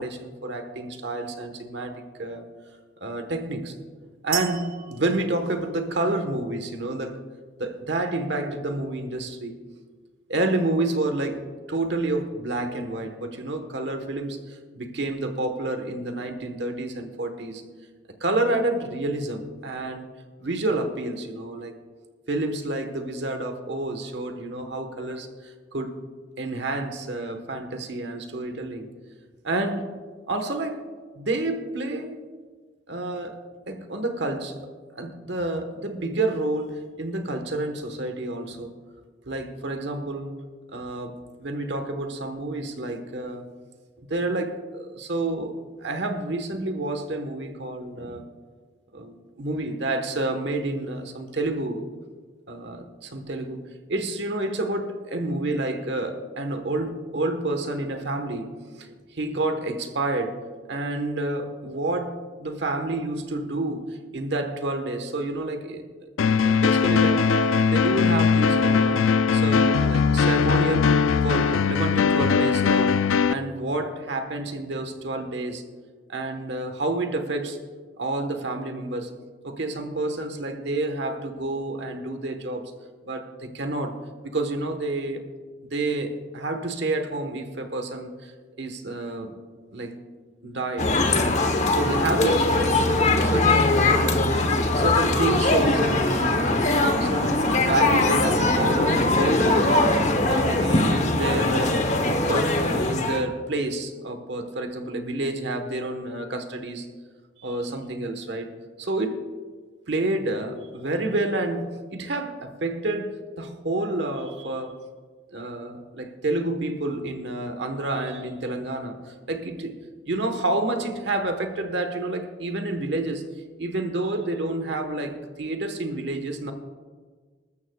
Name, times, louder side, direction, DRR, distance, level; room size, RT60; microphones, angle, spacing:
voice 1, 0.0-2.4 3.0-3.7 4.2-7.2 7.6-9.6 10.3-17.6 18.2-20.1 20.4-21.7 22.3-26.0 26.4-28.9 29.4-29.9 30.3-30.9 31.1-32.2 32.9-33.4 33.7-34.7 34.9-38.7 39.3-40.3 40.7-43.5 44.0-48.3 48.9-51.9 52.5-53.6 53.9-60.4 60.7-65.8 66.4-67.2 67.7-69.0 69.3-70.9 71.2-75.7 76.1-77.6 78.0-79.1 79.4-82.7 83.1-83.9 84.3-85.2 85.7-88.3 88.6-89.3 89.7-90.0 90.4-91.0 91.7-94.1 94.7-96.6 97.0-101.9 102.2-106.9 107.4-108.5 108.8-109.2 109.9-114.8 115.3-119.8 120.1-123.2 123.6-126.5, right 2 dB, 65° right, 6 dB, 1.2 m, -29 dB
sound 1, 4.3-6.3, right 9 dB, 45° right, 0.9 m, -35 dB
sound 2, 66.2-73.3, left 5 dB, 90° left, 0.4 m, -20 dB
sound 3, 90.8-103.2, left 2 dB, 35° left, 1.0 m, -21 dB
21.5 x 13.0 x 2.3 m, 1.5 s
head